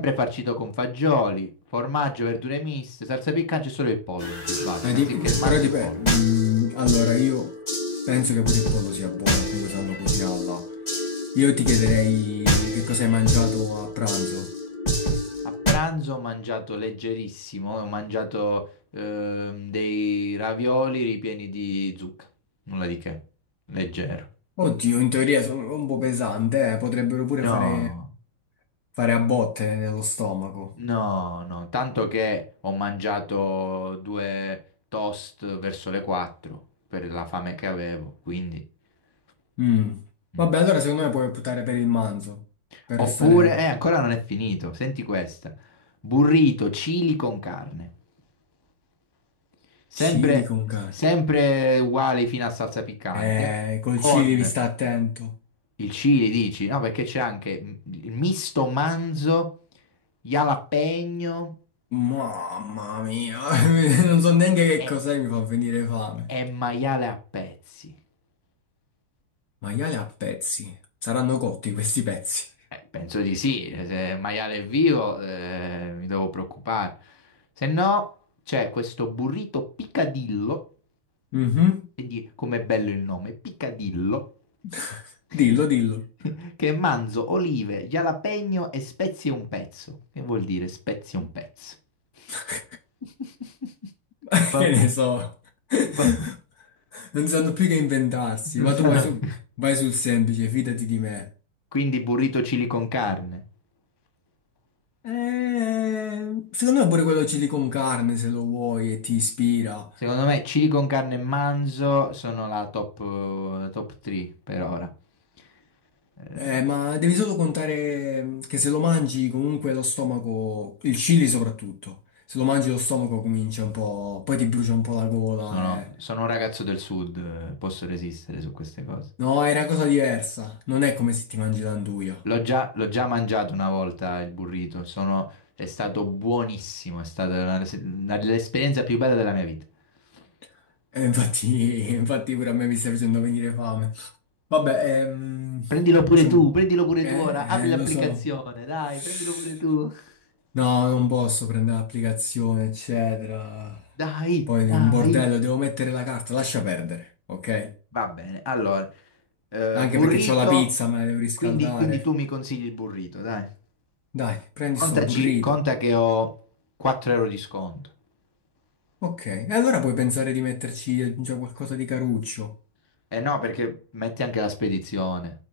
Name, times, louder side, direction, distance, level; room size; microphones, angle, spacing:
voice 1, 0.0-6.0 15.7-22.1 22.7-23.2 23.7-24.3 27.4-28.1 30.8-34.6 34.9-36.6 36.9-38.6 40.3-40.5 42.7-45.5 46.0-47.9 49.9-50.4 50.9-53.5 54.0-54.5 55.8-59.5 60.2-61.6 64.8-64.9 66.3-67.9 72.9-77.2 77.6-78.1 78.5-80.6 82.0-84.2 85.3-85.4 86.4-91.7 92.2-92.4 93.0-93.9 94.5-94.8 95.9-96.1 98.6-99.3 101.7-103.4 110.0-114.9 116.2-116.5 125.5-129.1 132.2-139.6 140.1-140.2 145.7-150.1 154.0-155.2 157.9-158.9 159.5-160.6 161.4-163.5 164.8-166.3 166.8-167.8 173.1-175.3, left 2 dB, 35° left, 0.3 m, -25 dB
sound 1, 4.2-15.7, equal, 20° left, 1.9 m, -26 dB
voice 2, 4.8-7.5 8.1-10.7 11.3-14.5 24.6-27.9 29.0-30.7 39.6-40.0 40.4-42.4 42.9-43.5 50.0-51.0 53.1-55.3 61.9-66.3 69.6-70.8 71.0-72.5 81.3-81.8 84.6-86.0 92.3-92.6 94.2-95.3 95.7-96.3 96.9-99.2 99.6-101.3 105.0-109.9 116.4-122.0 122.3-125.9 129.2-132.2 140.9-144.1 144.5-145.7 146.2-146.4 147.0-148.2 148.9-149.5 150.5-153.8 154.5-157.7 159.7-162.0 164.1-165.4 169.0-172.5, left 8 dB, 65° left, 1.0 m, -24 dB
8.8 x 6.0 x 2.5 m
omnidirectional pair, 2.4 m